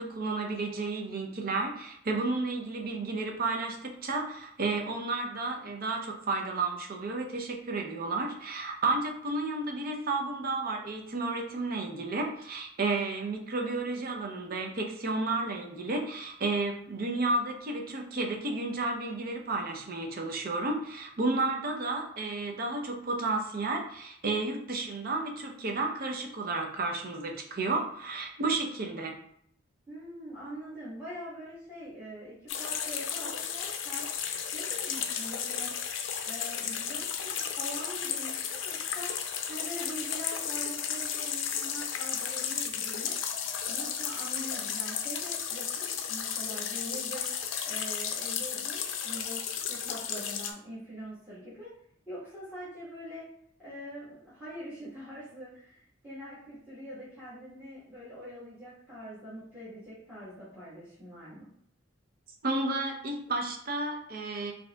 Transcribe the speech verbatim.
kullanabileceği linkler ve bununla ilgili bilgileri paylaştıkça e, onlar da e, daha çok faydalanmış oluyor ve teşekkür ediyorlar. Ancak bunun yanında bir hesabım daha var eğitim öğretimle ilgili. E, mikrobiyoloji alanında enfeksiyonlarla ilgili e, dünyadaki ve Türkiye'deki güncel bilgileri paylaşmaya çalışıyorum. Bunlarda da e, daha çok potansiyel e, yurt dışından ve Türkiye'den karışık olarak karşımıza çıkıyor. Bu şekilde. Hmm, anladım. Bayağı böyle şey, e, iki farklı yapılarken ne diyorsun böyle e, değişik falan diyorsun. Yoksa ne böyle bilgiler paylaşıyorsa insanlar kaybolabilir gibi. Nasıl anlıyorum. Yani şeyde yapıyorsun mesela günlerde e, evde bu hesaplarından influencer gibi. Yoksa sadece böyle e, hayır işi tarzı, genel kültürü ya da kendini böyle oyalayacak tarzda, mutlu edecek tarzda paylaşımlar mı? Aslında ilk başta e,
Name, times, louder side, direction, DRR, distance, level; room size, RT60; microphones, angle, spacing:
voice 1, 0.0-29.1 62.4-64.5, right 3 dB, 45° right, 2 dB, 0.6 m, -32 dB
voice 2, 29.9-34.1 34.4-35.7 36.2-39.2 39.5-43.2 43.6-47.3 47.6-49.4 49.7-51.7 52.1-53.3 53.6-61.5, equal, 10° right, -12 dB, 1.3 m, -43 dB
sound 1, 32.5-50.5, left 8 dB, 70° left, 0.5 m, -34 dB
4.5 x 2.7 x 2.3 m, 0.67 s
head